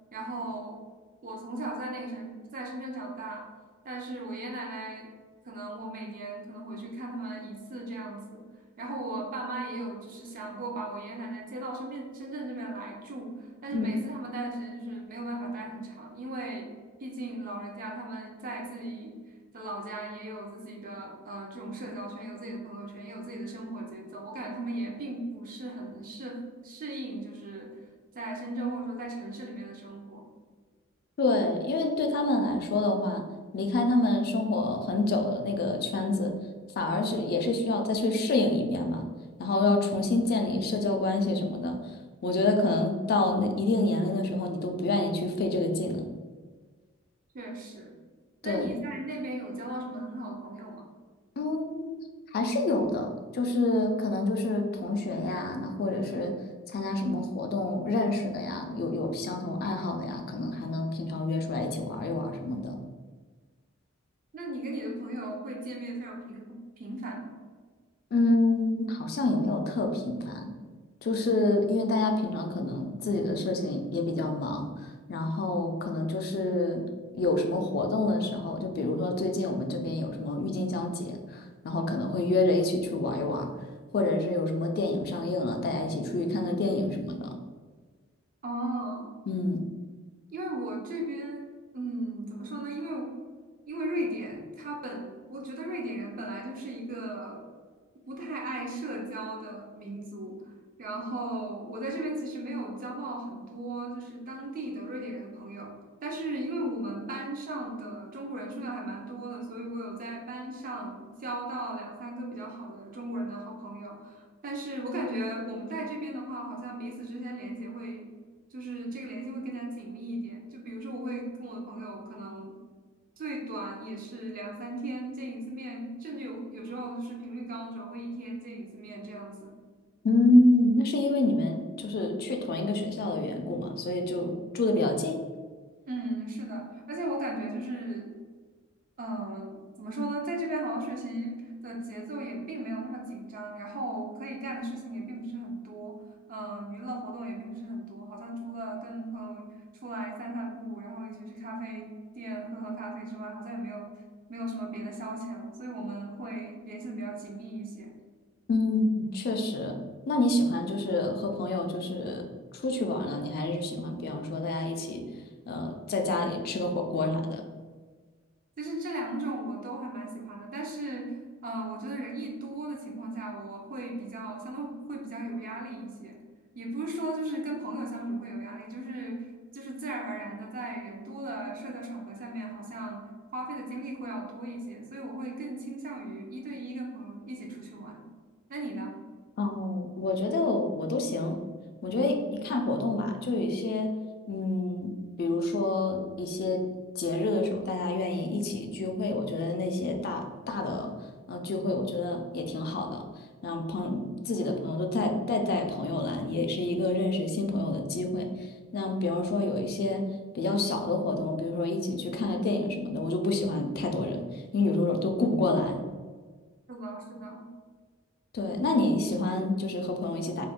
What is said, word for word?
然后我从小在那个身在身边长大，但是我爷爷奶奶可能我每年可能回去看他们一次这样子。然后我爸妈也有就是想过把我爷爷奶奶接到深圳深圳这边来住，但是每次他们待的时间就是没有办法待很长，因为毕竟老人家他们在自己的老家也有自己的呃这种社交圈，有自己的朋友圈，也有自己的生活节奏。我感觉他们也并不是很适适应，就是在深圳或者说在城市里面的生活。对，因为对他们来说的话，离开他们生活很久的那个圈子，反而是也是需要再去适应一遍嘛，然后要重新建立社交关系什么的。我觉得可能到那一定年龄的时候，你都不愿意去费这个劲了。确实，那你对，在那边有交到什么很好的朋友吗？嗯，还是有的，就是可能就是同学呀，那或者是参加什么活动认识的呀，有有相同爱好的呀，可能还能平常约出来一起玩一玩什么的。那你跟你的朋友会见面非常频频繁吗？嗯，好像也没有特频繁，就是因为大家平常可能自己的事情也比较忙，然后可能就是有什么活动的时候，就比如说最近我们这边有什么郁金香节，然后可能会约着一起去玩一玩，或者是有什么电影上映了，大家一起出去看个电影什么的。哦，嗯因为我这边，嗯，怎么说呢？因为因为瑞典，它本我觉得瑞典人本来就是一个不太爱社交的民族，然后我在这边其实没有交到很多就是当地的瑞典人的朋友，但是因为我们班上的中国人数量还蛮多的，所以我有在班上交到两三个比较好的中国人的好朋友。但是我感觉我们在这边的话，好像彼此之间连接会。就是这个联系会更加紧密一点。就比如说，我会跟我的朋友可能最短也是两三天见一次面，甚至有有时候就是频率高的时候会一天见一次面这样子。嗯，那是因为你们就是去同一个学校的缘故嘛，所以就住的比较近。嗯，是的，而且我感觉就是，嗯，怎么说呢，在这边好像学习的节奏也并没有那么紧张，然后可以干的事情也并不是很多，嗯，娱乐活动也并不是很多，好像除了跟朋友出来散散步，然后一起去咖啡店喝喝咖啡之外，好像也没有没有什么别的消遣了，所以我们会联系的比较紧密一些。嗯，确实。那你喜欢就是和朋友就是出去玩呢？你还是喜欢，比方说大家一起，呃，在家里吃个火锅啥的？其实这两种我都还蛮喜欢的，但是，呃，我觉得人一多的情况下，我会比较相对会比较有压力一些。也不是说就是跟朋友相处会有压力，就是就是自然而然的在人多的社交场合下面，好像花费的精力会要多一些，所以我会更倾向于一对一跟朋友一起出去玩。那你呢？哦，我觉得我都行。我觉得一看活动吧，就有一些，嗯，比如说一些节日的时候，大家愿意一起聚会，我觉得那些大大的呃聚会，我觉得也挺好的。让朋自己的朋友都带带带朋友来，也是一个认识新朋友的机会。那比方说有一些比较小的活动，比如说一起去看个电影什么的，我就不喜欢太多人，因为有时候都顾不过来。是的，是的。对，那你喜欢就是和朋友一起打？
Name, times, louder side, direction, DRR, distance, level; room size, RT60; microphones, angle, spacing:
voice 1, 0.1-0.8 1.2-3.5 3.8-5.1 5.4-8.4 8.8-16.7 17.0-19.2 19.5-27.7 28.1-30.3 39.6-39.8 47.3-47.9 48.4-50.9 64.3-67.3 88.4-89.1 90.3-91.5 91.7-93.1 93.7-97.5 98.1-100.5 100.8-118.1 118.5-122.5 123.2-129.6 135.9-138.2 139.0-146.0 146.3-149.5 149.8-153.9 154.3-158.0 168.6-171.1 171.4-176.2 176.5-183.0 183.3-188.1 188.5-188.9 216.7-217.5, right 1 dB, 40° right, 1 dB, 0.5 m, -37 dB
voice 2, 31.2-33.2 33.5-36.4 36.8-39.1 39.4-41.8 42.2-46.1 48.4-48.7 51.4-52.0 52.3-56.4 56.7-62.8 68.1-70.5 71.0-74.7 75.1-76.9 77.1-83.5 83.9-87.4 89.3-89.7 130.0-135.2 158.5-159.8 160.1-162.3 162.6-165.1 165.5-167.4 189.4-191.4 191.8-194.0 194.3-196.6 197.0-200.9 201.3-203.1 203.4-208.3 208.7-210.1 210.3-214.3 214.5-215.8 218.3-220.5, left 2 dB, 50° left, 5 dB, 0.3 m, -28 dB
2.4 x 2.2 x 3.4 m, 1.4 s
head